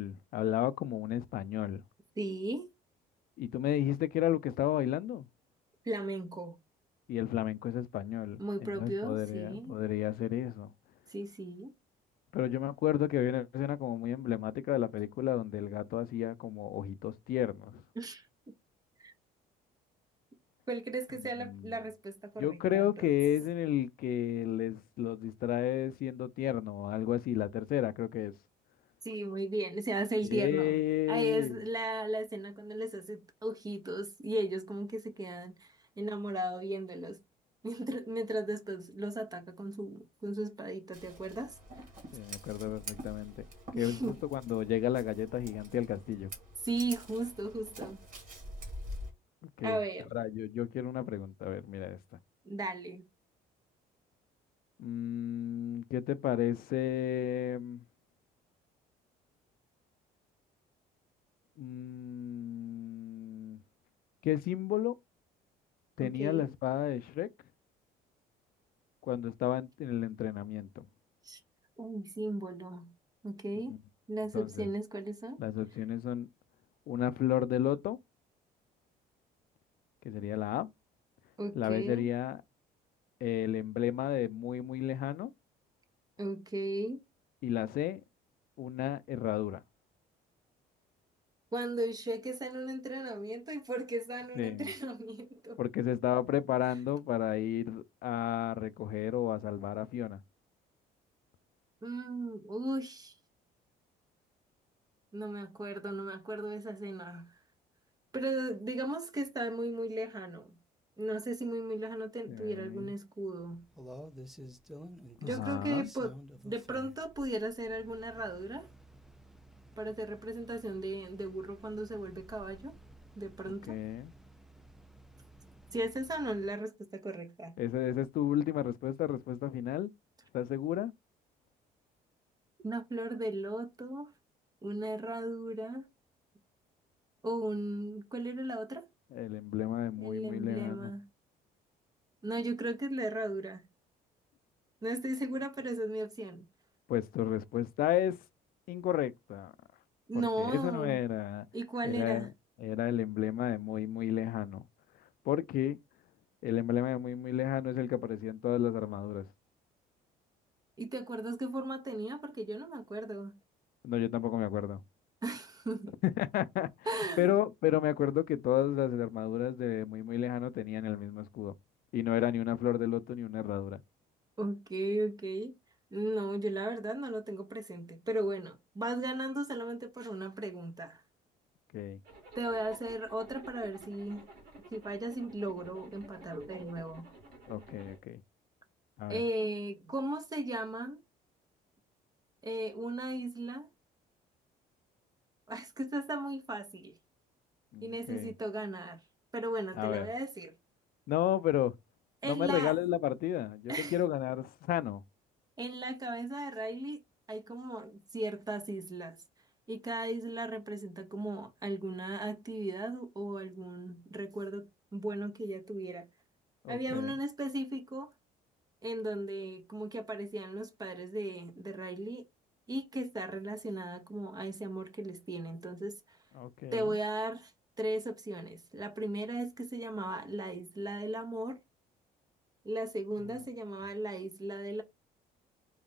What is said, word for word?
Hablaba como un español. Sí, Y tú me dijiste que era lo que estaba bailando. flamenco. Y el flamenco es español. Muy Entonces propio, podría, sí. podría ser eso. Sí, sí. Pero yo me acuerdo que había una escena como muy emblemática de la película donde el gato hacía como ojitos tiernos. ¿Cuál crees que sea la, la Mm, respuesta Yo correcta creo que es entonces? en el que les los distrae siendo tierno o algo así. La tercera creo que es. Sí, muy bien, se hace el tierno. Ahí es ¡Eh! la, la escena cuando les hace ojitos y ellos como que se quedan enamorados viéndolos, mientras, mientras después los ataca con su, con su espadita, ¿te acuerdas? Sí, me acuerdo perfectamente. Que es justo cuando llega la galleta gigante al castillo. Sí, justo, justo. Ok, A ver, ahora yo, yo quiero una pregunta. A ver, mira esta. dale. Mm, ¿qué te parece? mm, ¿qué símbolo Ok. tenía la espada de Shrek cuando estaba en, en el entrenamiento? Un símbolo. Ok. Ujú. ¿Las Entonces, opciones cuáles son? las opciones son una flor de loto, que sería la A. Ok, La B sería el emblema de muy, muy lejano. ok. Y la C, una herradura. Cuando Shrek está en un entrenamiento, ¿y por qué está en un Sí, entrenamiento? porque se estaba preparando para ir a recoger o a salvar a Fiona. Mm, uy, no me acuerdo, no me acuerdo de esa escena. Pero digamos que está muy, muy lejano. No sé si muy, muy lejano te- tuviera algún Ok. escudo. Hello, this is Dylan, and this Yo is creo the que Ajá. po- sound of a de fire. pronto pudiera ser alguna herradura para hacer representación de, de burro cuando se vuelve caballo. De Ok. pronto. Si es esa, no es la respuesta correcta. Esa, esa es tu última respuesta, respuesta final. ¿Estás segura? Una flor de loto, una herradura o un... ¿Cuál era la otra? El emblema de muy, El muy lejano. emblema. No, yo creo que es la herradura. No estoy segura, pero esa es mi opción. Pues tu respuesta es incorrecta, porque eso no No. era, ¿Y cuál era, era? era el emblema de muy, muy lejano, porque el emblema de muy, muy lejano es el que aparecía en todas las armaduras. ¿Y te acuerdas qué forma tenía? Porque yo no me acuerdo. No, yo tampoco me acuerdo. Pero, pero me acuerdo que todas las armaduras de muy, muy lejano tenían el mismo escudo, y no era ni una flor de loto ni una herradura. Ok, ok. No, yo la verdad no lo tengo presente. Pero bueno, vas ganando solamente por una pregunta. Ok, Te voy a hacer otra para ver si, si fallas y logro empatarte de nuevo. ok, ok. A ver. Eh, ¿cómo se llama eh, una isla? Ah, es que esta está muy fácil y Ok. necesito ganar. Pero bueno, A te la voy ver. a decir. No, pero no En me regales la, la partida. Yo te quiero ganar sano. en la cabeza de Riley hay como ciertas islas y cada isla representa como alguna actividad o o algún recuerdo bueno que ella tuviera. Ok, Había uno en específico en donde como que aparecían los padres de, de Riley y que está relacionada como a ese amor que les tiene. Entonces, te ok. voy a dar tres opciones. La primera es que se llamaba la Isla del Amor, la segunda Ujú. se llamaba la Isla de la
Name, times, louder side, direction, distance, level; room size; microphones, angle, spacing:
voice 1, 0.0-1.8 3.4-5.3 7.1-10.7 12.3-17.8 21.4-21.7 22.4-28.3 30.3-31.6 42.1-43.4 43.8-46.3 49.4-49.8 50.1-52.0 54.8-57.8 61.6-63.6 64.2-64.9 66.0-67.3 69.1-70.9 74.3-74.7 75.4-76.3 76.9-78.0 80.0-80.7 81.5-82.4 83.2-85.3 87.4-88.0 88.6-89.6 94.4-94.7 95.6-100.2 112.3-112.9 115.2-115.9 123.7-124.1 127.6-129.9 130.3-130.9 139.1-140.9 146.9-148.2 148.7-149.5 150.1-151.5 151.8-152.3 152.6-154.6 155.3-155.8 156.4-159.2 163.8-164.8 166.0-166.7 167.2-171.5 171.9-173.8 181.7-182.0 187.5-188.2 189.0-189.2 197.7-198.3 199.8-200.1 201.1-201.7 202.2-205.0 216.6-217.1 226.3-227.0, left 12 dB, 60° left, 0.4 m, -32 dB
voice 2, 2.2-2.7 5.8-6.6 8.4-9.8 11.1-11.7 18.0-18.3 19.0-19.1 20.7-23.1 29.0-30.8 31.1-37.2 37.6-41.6 43.7-44.1 46.6-48.0 49.6-50.1 52.5-53.0 66.0-66.5 71.2-71.4 71.8-72.9 73.2-73.8 74.1-75.4 81.4-82.1 86.2-87.0 91.5-95.6 101.8-103.1 105.1-107.3 108.1-110.6 111.0-113.6 115.2-116.1 116.4-118.7 119.8-122.8 123.2-123.8 125.7-127.6 132.6-134.1 134.6-135.9 137.2-138.9 140.0-141.1 142.2-143.6 144.8-146.5 150.1-151.0 151.5-152.3 160.8-163.3 165.2-166.0 166.9-167.3 174.4-175.5 175.9-181.0 182.3-184.3 184.7-187.1 189.1-191.0 192.4-193.7 195.5-196.9 197.8-199.0 199.3-200.5 202.2-202.8 203.7-204.0 205.6-207.0 207.3-209.2 209.7-216.1 216.7-218.1 218.8-222.3 222.7-226.2 226.7-227.5 227.8-231.6 232.6-234.8, right 1 dB, 20° right, 0.9 m, -37 dB
Scissors, 40.9-49.1, equal, 55° right, 1.8 m, -46 dB
sound 1, 113.4-126.5, equal, ahead, 0.5 m, -53 dB
Zipper (clothing), 182.0-188.0, right 2 dB, 80° right, 2.5 m, -53 dB
3.9 x 2.4 x 3.7 m
cardioid pair, 110°, 17 cm